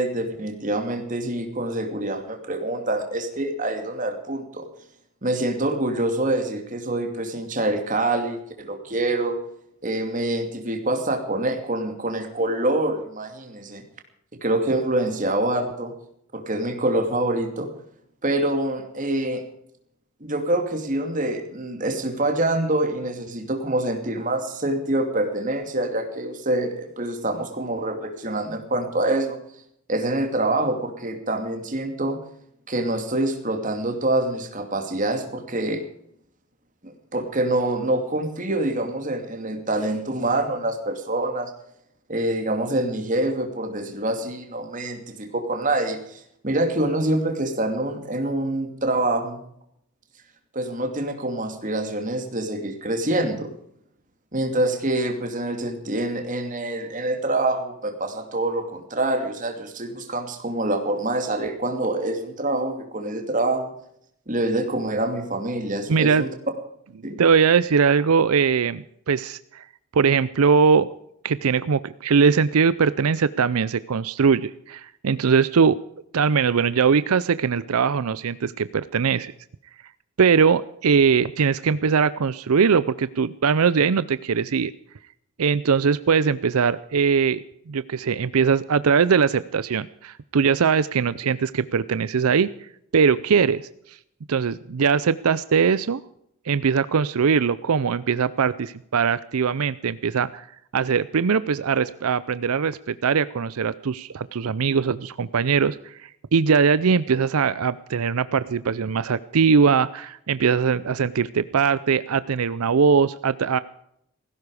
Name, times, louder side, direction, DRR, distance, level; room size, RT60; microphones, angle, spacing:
voice 1, 0.0-4.7 5.2-9.4 9.8-13.8 14.3-15.9 16.3-17.7 18.2-19.4 20.2-29.4 29.9-32.2 32.7-35.8 36.8-41.5 42.1-49.4 50.5-53.5 54.3-63.7 64.3-66.3 67.0-67.2, right 1 dB, 35° right, 5 dB, 2.6 m, -26 dB
voice 2, 65.9-66.2 67.2-69.6 69.9-71.0 71.2-75.8 76.1-79.3 80.2-84.7 85.4-92.5 92.9-94.0 94.3-96.0 96.5-100.5 100.7-113.6, right 6 dB, 80° right, 16 dB, 0.5 m, -21 dB
18.0 x 15.5 x 4.9 m, 0.73 s
head